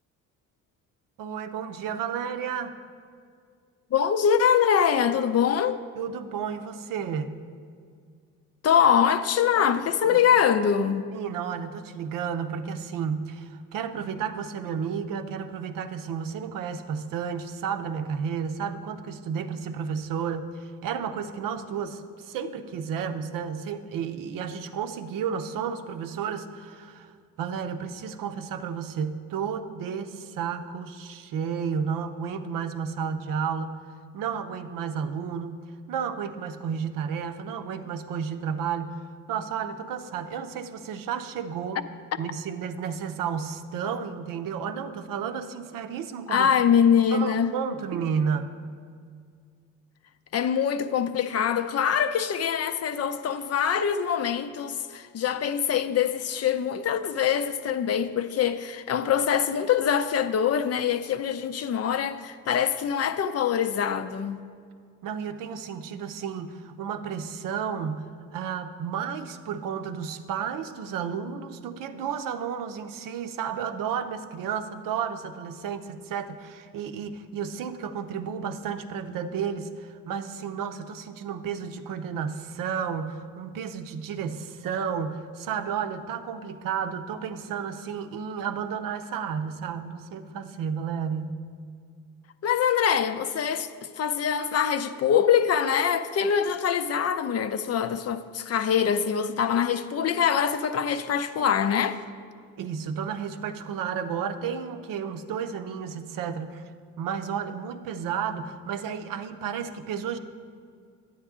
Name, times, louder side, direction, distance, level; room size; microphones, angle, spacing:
voice 1, 1.2-2.7 6.0-7.4 10.0-10.2 11.1-33.8 34.1-39.0 39.3-41.8 42.2-46.5 47.1-48.5 65.0-91.4 102.6-106.7 107.0-110.2, right 7 dB, 70° right, 0.7 m, -32 dB
voice 2, 3.9-5.8 8.6-11.1 46.3-47.5 50.3-64.4 92.4-93.7 94.0-102.0, left 8 dB, 45° left, 0.5 m, -24 dB
10.0 x 8.6 x 3.6 m
cardioid pair, 85°, 34 cm